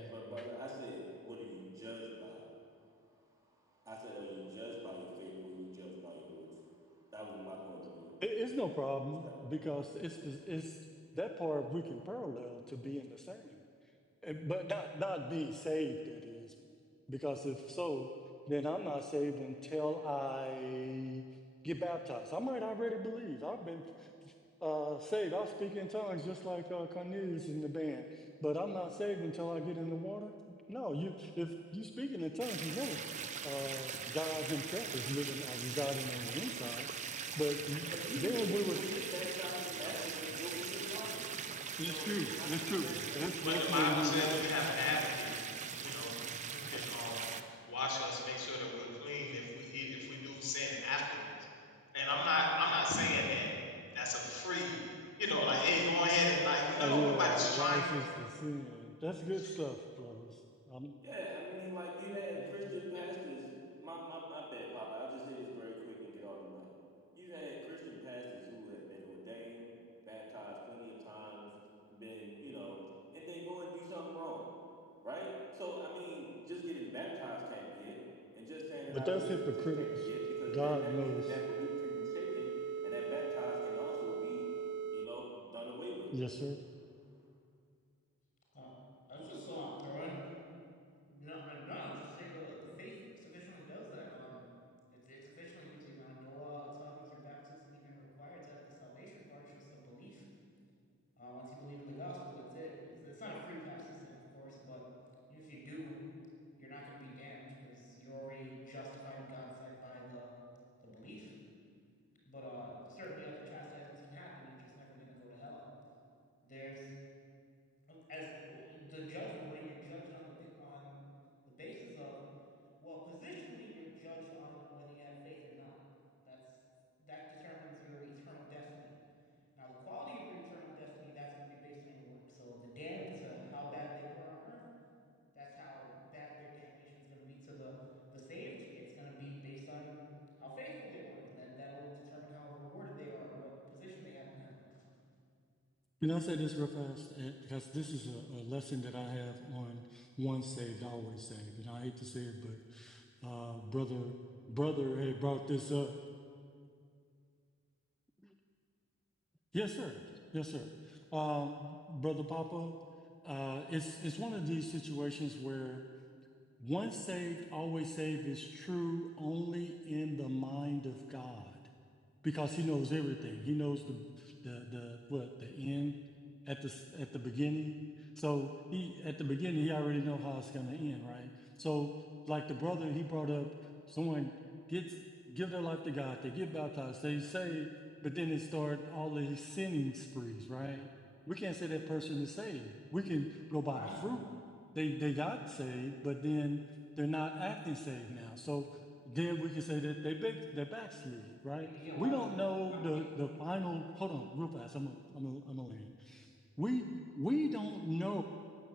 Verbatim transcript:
But brother, I said, what are you judged by? I said, are you judged by your faith or are you judged by your works? That was my point. It's no problem because it's, it's that part we can parallel to being the same. But not, not being saved, it is. Because if so, then I'm not saved until I get baptized. I might already believe. I've been uh, saved. I'll speak in tongues just like uh, Cornelius in the band. But I'm not saved until I get in the water. No, you if you speaking in tongues, you know uh, God himself is living or residing on the inside. But then we were... It's true. It's true. It's but the Bible says we have an advocate, you know, who can uh, wash us, make sure that we're clean if we if we do sin afterwards. And I'm not I'm not saying that that's a free, you know, like hey, go ahead and like no, oh, yeah, nobody's trying. That's good stuff, brothers. Um, yeah, I mean, like you had Christian pastors. My my my bad, Papa. I'll just say this very quick and get off the mic. You had Christian pastors who have been ordained, baptized plenty of times. Been, you know, and then go and do something wrong, right? So, I mean, just getting baptized can't be it, and just saying... But that's hypocritical. God knows. That will be taken, and that baptized can also be, you know, done away with. Yes, sir. Uh, I was just uh, throwing, you know, I'm not just saying the faith sufficiently does that. Um, it, it sufficiently, you know, Noah taught them through baptism even required to have the salvation part, just the belief. Uh, once you believe in the gospel, that's it. It's, it's not a free baptism, of course, but if you do, you're not going to be damned because you're already justified in God's sight by the the belief. But uh, certainly, like the chastisements can happen, you're just never going to go to hell. There's as the judgment where you're judged on the on the basis of well, positionally, you're judged on whether you have faith or not. That's that determines your eternal destiny. Now, the quality of your eternal destiny, that's going to be based on your work. So the damned to how bad they were on earth, that's how bad their damnation is going to be. To the, the saved, it's going to be based on how faithful they were. And then that'll determine how rewarded they are or what position they have in heaven. Can I say this real fast? Because this is a, a lesson that I have on once saved, always saved. And I hate to say it, but uh, brother, brother had brought this up. Yes, sir. Yes, sir. Um, Brother Papa, uh, it's it's one of these situations where once saved, always saved is true only in the mind of God, because He knows everything. He knows the the, the what the end at the at the beginning. So he at the beginning he already know how it's going to end, right? So like the brother he brought up, someone gets give their life to God, they get baptized, they say. But then they start all these sinning sprees, right? We can't say that person is saved. We can go by the fruit. They they got saved, but then they're not acting saved now. So then we can say that they they're backslid, right? We don't know the, the final. Hold on, real fast. I'm a, I'm a, I'm a land. We we don't know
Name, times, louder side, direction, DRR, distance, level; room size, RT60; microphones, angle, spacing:
voice 1, 0.0-2.5 3.8-6.5 7.1-8.2 9.2-9.3 37.9-41.3 41.9-42.6 42.8-44.2 61.0-63.4 63.8-66.7 67.1-69.7 70.1-71.5 71.9-72.8 73.1-74.5 75.0-78.0 78.3-82.5 82.8-84.5 84.9-86.1, equal, 15° right, -3 dB, 3.7 m, -45 dB
voice 2, 8.2-10.8 11.1-13.6 14.2-16.5 17.1-18.1 18.5-21.2 21.6-24.3 24.6-33.1 33.4-36.9 37.4-38.9 41.8-44.4 56.8-60.4 60.7-61.0 78.9-80.1 80.5-81.4 86.1-86.6 146.0-154.2 154.5-156.0 159.5-160.0 160.3-162.7 163.2-165.8 166.6-171.6 172.2-176.0 176.4-181.9 182.2-183.5 183.9-184.3 184.7-185.0 185.3-187.7 188.0-190.9 191.3-194.2 194.7-196.6 197.0-198.8 199.1-201.7 202.0-206.3 206.6-208.2, equal, 5° left, 3 dB, 0.8 m, -39 dB
sound 1, 32.4-47.4, right 7 dB, 30° right, 0.9 m, -42 dB
voice 3, 43.4-45.3 45.8-46.2 46.5-47.3 47.7-51.3 51.9-53.5 53.9-54.8 55.2-57.9, left 2 dB, 80° left, 1 dB, 4.4 m, -34 dB
sound 2, 79.0-85.1, right 7 dB, 50° right, 0.5 m, -39 dB
voice 4, 89.1-90.2 91.1-94.4 95.0-100.2 101.2-104.8 105.3-106.0 106.6-110.3 110.8-111.3 112.2-115.6 116.4-116.9 117.9-121.0 121.5-122.2 122.8-125.8 126.2-126.4 127.0-128.9 129.6-134.6 135.3-137.7 138.1-139.9 140.4-144.8 193.6-193.9 201.5-202.2 202.9-203.0 206.3-206.4, equal, 35° left, -2 dB, 6.4 m, -49 dB
20.0 x 16.0 x 8.4 m, 2.3 s
head